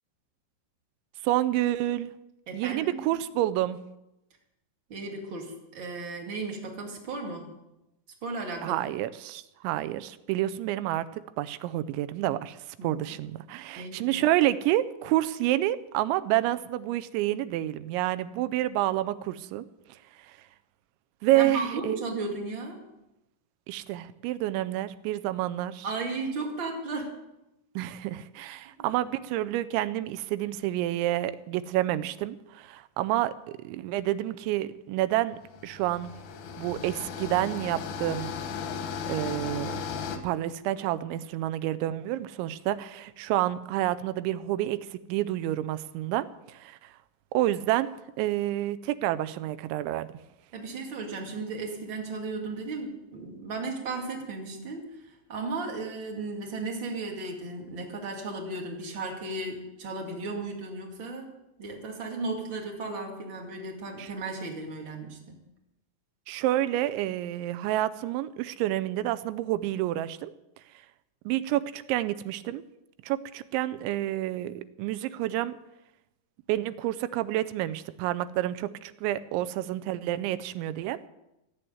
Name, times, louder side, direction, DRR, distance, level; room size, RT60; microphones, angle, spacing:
voice 1, 1.2-2.1 2.5-3.8 8.6-19.6 19.9-20.4 21.2-22.0 23.7-25.9 27.8-33.3 33.6-36.1 36.6-38.3 39.1-39.9 40.1-46.9 47.3-47.9 48.2-50.1 64.0-64.1 66.3-70.3 71.3-72.6 73.0-75.6 76.5-81.0, right 14 dB, 85° right, 13 dB, 2.9 m, -29 dB
voice 2, 2.5-3.0 4.9-7.5 8.2-8.8 12.8-13.3 13.8-14.1 21.3-22.8 25.8-27.1 28.8-28.9 50.5-61.3 61.6-65.3, right 3 dB, 40° right, 0 dB, 1.9 m, -35 dB
sound 1, 35.5-40.2, left 6 dB, 75° left, 1.9 m, -36 dB
15.0 x 7.8 x 9.2 m, 0.92 s
omnidirectional pair, 5.4 m